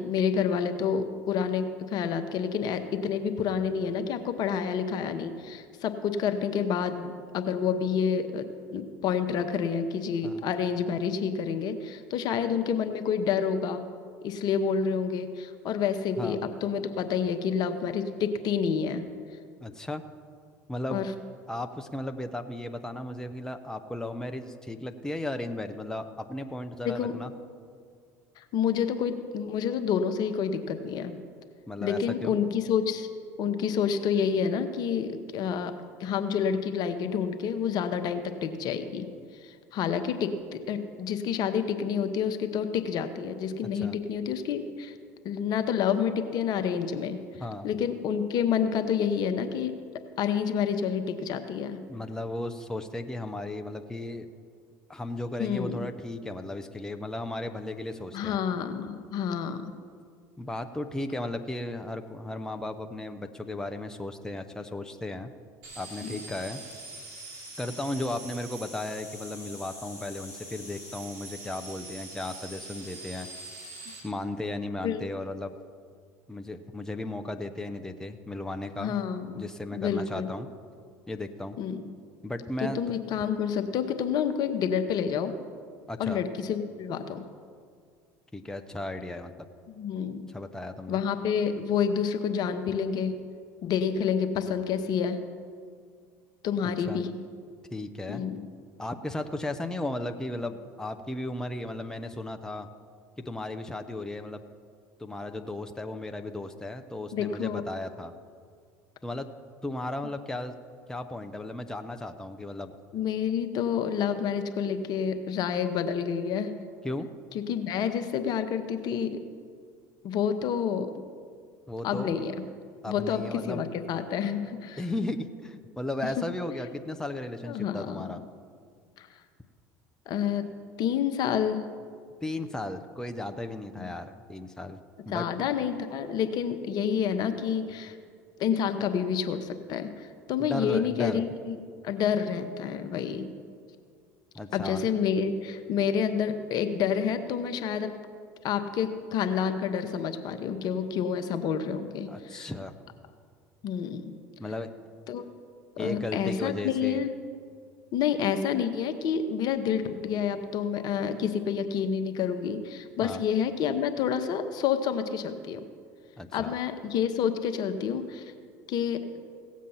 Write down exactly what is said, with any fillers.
मेरे घर वाले तो पुराने ख़यालात के, लेकिन ए इतने भी पुराने नहीं है ना कि आपको पढ़ाया-लिखाया नहीं। सब कुछ करने के बाद अगर वो अभी ये अ, पॉइंट रख रहे हैं कि जी हाँ। अरेंज मैरिज ही करेंगे, तो शायद उनके मन में कोई डर होगा, इसलिए बोल रहे होंगे। और वैसे भी हाँ। अब तुम्हें तो पता ही है कि लव मैरिज टिकती नहीं है। अच्छा, मतलब और आप उसके मतलब बेता ये बताना मुझे कि ला- आपको लव मैरिज ठीक लगती है या अरेंज मैरिज, मतलब अपने पॉइंट जरा देखो, रखना। मुझे तो कोई मुझे तो दोनों से ही कोई दिक्कत नहीं है। मतलब ऐसा लेकिन क्यों? उनकी सोच उनकी सोच तो यही है ना कि अ, हम जो लड़की लाएंगे ढूंढ के वो ज़्यादा टाइम तक टिक जाएगी। हालांकि टिक अ, जिसकी शादी टिकनी होती है उसकी तो टिक जाती है, जिसकी नहीं अच्छा। टिकनी होती है उसकी ना तो लव में टिकती है ना अरेंज में। हाँ, लेकिन उनके मन का तो यही है ना कि अरेंज मैरिज वाली टिक जाती है। मतलब वो सोचते हैं कि हमारी मतलब कि हम जो करेंगे वो थोड़ा हम्म। ठीक है, मतलब इसके लिए मतलब हमारे भले के लिए सोचते हैं। हाँ हाँ। बात तो ठीक है, मतलब कि हर हर माँ बाप अपने बच्चों के बारे में सोचते हैं, अच्छा सोचते हैं। आपने ठीक कहा है। करता हूँ जो आपने मेरे को बताया है कि मतलब मिलवाता हूँ पहले उनसे, फिर देखता हूँ मुझे क्या बोलते हैं, क्या सजेशन देते हैं, मानते या नहीं मानते, और बिल्कुल। मतलब मुझे मुझे भी मौका देते या नहीं देते मिलवाने का, जिससे हाँ मैं करना बिल्कुल। चाहता हूँ। ये देखता हूँ। बट हम्म। तो मैं तुम तो, एक काम कर सकते हो कि तुम ना उनको एक डिनर पे ले जाओ और अच्छा, लड़की से भी मिलवा दो। ठीक है, अच्छा आइडिया है मतलब। अच्छा बताया हम्म। तुमने। वहां पे वो एक दूसरे को जान भी लेंगे, देख लेंगे पसंद कैसी है तुम्हारी अच्छा, भी। ठीक है। हम्म। आपके साथ कुछ ऐसा नहीं हुआ मतलब कि मतलब आपकी भी उम्र ही है, मतलब मैंने सुना था कि तुम्हारी भी शादी हो रही है, मतलब तुम्हारा जो दोस्त है वो मेरा भी दोस्त है, तो उसने मुझे देखो, बताया था। तो मतलब तुम्हारा मतलब क्या क्या पॉइंट है, मतलब मैं जानना चाहता हूँ कि मतलब मेरी तो लव मैरिज को लेके राय बदल गई है। क्यों? क्योंकि मैं जिससे प्यार करती थी वो तो वो तो अब नहीं है। वो अब तो नहीं अब है किसी और मतलब। के साथ है। मतलब ऐसा भी हो गया? कितने साल का रिलेशनशिप था तुम्हारा? हाँ। अ, तीन साल। तीन साल कोई जाता भी नहीं था यार, तीन साल। बट ज्यादा नहीं था, लेकिन यही है ना कि इंसान कभी भी छोड़ सकता है। तो मैं डर ये नहीं कह डर रही कि डर रहता है वही। अब अच्छा, जैसे मेरे मेरे अंदर एक डर है, तो मैं शायद अब आपके खानदान का डर समझ पा रही हूँ कि वो क्यों ऐसा बोल रहे होंगे। अच्छा, हम्म। मतलब तो अ, एक गलती की ऐसा वजह नहीं से। है। नहीं, ऐसा नहीं है कि मेरा दिल टूट गया है अब तो मैं अ, किसी पे यकीन ही नहीं करूंगी। बस हाँ, ये है कि अब मैं थोड़ा सा सोच समझ के चलती हूँ। अब अच्छा, मैं ये सोच के चलती हूँ कि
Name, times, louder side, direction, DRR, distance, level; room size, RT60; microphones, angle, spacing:
voice 1, 0.0-13.8 14.2-19.1 20.9-21.1 26.8-27.2 28.4-31.2 31.8-33.1 33.4-39.1 39.4-44.9 45.2-47.2 47.6-49.7 50.2-51.8 55.4-55.9 58.1-59.7 66.0-66.1 74.8-75.0 78.8-79.4 79.7-80.3 81.6-81.9 82.6-85.3 86.0-87.2 89.7-90.3 90.9-93.2 93.6-95.2 96.4-97.2 98.1-98.4 107.1-107.6 112.9-116.7 117.3-119.2 120.0-120.9 121.8-122.3 122.8-124.8 126.2-126.3 127.4-128.2 129.0-129.1 130.1-130.5 130.8-131.7 133.8-133.9 135.1-138.0 138.4-143.3 144.5-148.0 148.4-152.5 153.6-154.1 155.1-155.2 155.8-157.1 157.9-165.6 166.3-168.3 168.7-169.2, left 7 dB, 55° left, 8 dB, 1.0 m, -29 dB
voice 2, 19.6-20.0 20.7-21.1 21.5-27.3 31.7-32.3 43.7-43.9 47.4-47.7 51.9-54.3 54.9-58.4 60.4-65.3 65.8-66.6 67.6-73.3 74.0-75.5 76.3-79.0 79.3-80.5 81.1-81.6 82.2-82.8 85.9-86.2 88.3-89.3 90.3-91.0 96.9-97.0 97.7-98.3 98.8-102.7 103.2-104.4 105.0-108.1 109.0-109.3 109.6-110.5 110.9-112.7 116.8-117.1 121.7-122.1 122.8-123.6 124.8-128.2 132.2-134.8 135.1-135.5 140.5-141.2 144.3-144.9 152.1-152.7 154.4-154.7 155.8-157.0 163.0-163.2 166.2-166.5, left 1 dB, 5° left, 6 dB, 0.8 m, -35 dB
sound 1, 65.6-74.0, right 1 dB, 75° right, 3.4 m, -43 dB
17.0 x 7.4 x 5.7 m, 2.1 s
hypercardioid pair, 80°, 8 cm